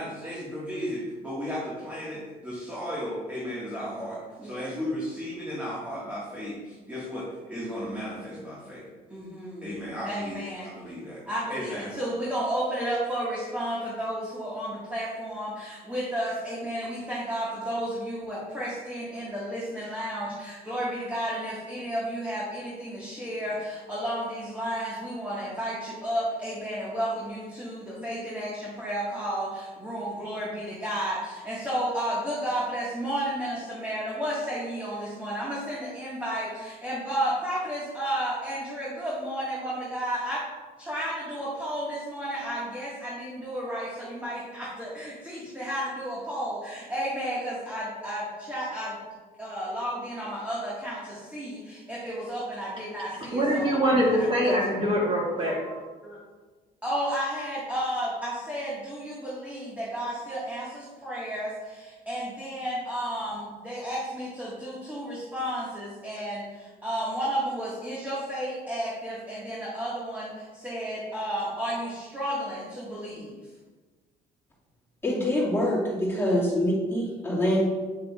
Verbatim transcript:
United States provision, but we have to plant it. The soil, amen, is our heart. So as we receive it in our heart by faith, guess what? It's going to manifest by faith. Mm-hmm. Amen. I Amen. Believe, I believe that. I believe Amen. It too. We're going to open it up for a response for those who are on the platform with us. Amen. We thank God for those of you who have pressed in in the listening lounge. Glory be to God. And if any of you have anything to share along these lines, we want to invite you up. Amen. And welcome you to the Faith in Action Prayer Call room. Glory be to God. And so, uh, good God bless. Morning, Minister Mariner. What say ye on this morning? I'm going to send an invite. And uh, Prophetess uh, Andrea, good morning, woman of God. I tried to do a poll this morning. I guess I didn't do it right, so you might have to teach me how to do a poll. Amen. Because I, I, I uh, logged in on my other account to see if it was open. I did not see what it. What did so you wanted to say? I can do it real quick. Oh, I had, uh, I said, do you believe that God still answers prayers? And then um, they asked me to do two responses, and um, one of them was, is your faith active? And then the other one said, um, are you struggling to believe? It did work because me, Elaine,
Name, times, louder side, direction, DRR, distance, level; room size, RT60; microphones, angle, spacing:
voice 1, 0.0-40.5 40.8-49.0 49.4-53.7 54.0-54.3 56.0-56.2 56.8-73.5, equal, 10° right, -7 dB, 1.9 m, -32 dB
voice 2, 53.3-55.8, equal, 35° right, -4 dB, 2.2 m, -24 dB
voice 3, 75.0-77.6, left 1 dB, 15° left, -7 dB, 2.3 m, -25 dB
8.9 x 6.4 x 2.5 m, 1.3 s
cardioid pair, 110°, 17 cm